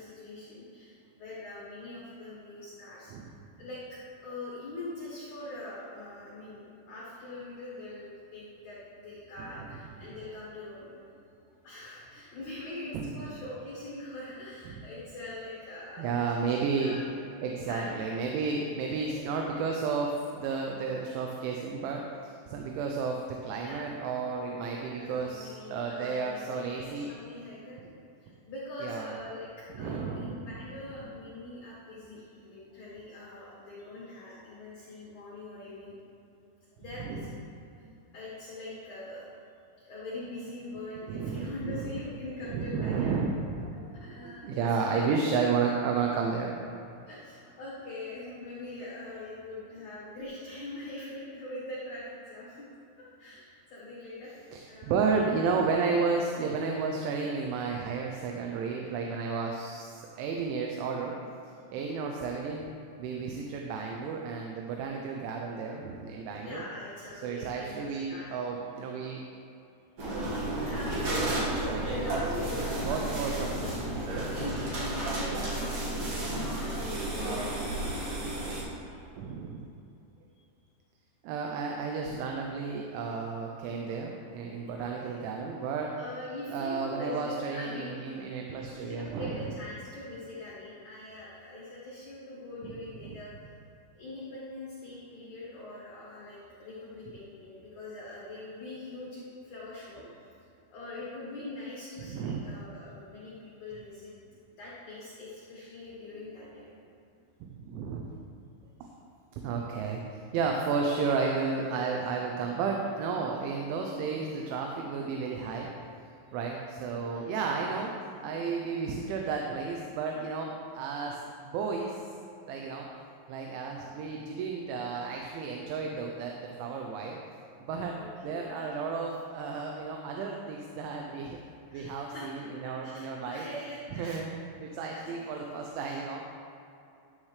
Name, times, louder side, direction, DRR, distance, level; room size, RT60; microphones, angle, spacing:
voice 1, 0.0-3.3 3.6-10.9 11.6-17.1 17.5-18.0 18.9-19.2 23.6-23.9 24.9-27.8 28.2-29.5 29.8-36.0 36.8-37.3 37.8-37.9 38.1-39.2 39.8-43.2 44.0-45.3 47.1-52.7 53.2-55.0 66.4-68.4 70.7-73.3 74.3-79.1 80.6-80.7 84.8-85.3 86.0-88.3 88.7-93.5 94.0-100.1 100.7-104.1 104.6-106.7 116.3-116.4 116.9-117.4 120.2-120.3 127.9-128.7 131.7-132.4 132.8-134.2 134.8-135.3 135.8-136.0, left 2 dB, 65° left, -7 dB, 1.9 m, -43 dB
voice 2, 16.0-17.0 17.4-27.1 28.8-29.1 29.7-30.5 37.0-37.3 41.1-41.9 42.4-46.8 54.5-61.3 61.7-62.7 63.0-66.6 67.2-69.2 71.2-72.1 72.5-73.5 73.9-74.3 79.2-79.6 81.2-85.9 86.5-89.3 92.6-92.7 93.0-93.2 102.0-102.4 107.4-108.1 108.8-108.9 109.3-115.7 116.3-117.9 118.2-122.0 122.5-122.9 123.3-127.2 127.6-128.0 128.2-131.4 131.7-133.4 133.9-134.4 134.6-136.2, right 5 dB, 80° right, 1 dB, 3.0 m, -32 dB
sound 1, 70.0-78.6, right 1 dB, 60° right, 1.6 m, -32 dB
13.0 x 7.2 x 3.3 m, 2.6 s
omnidirectional pair, 5.5 m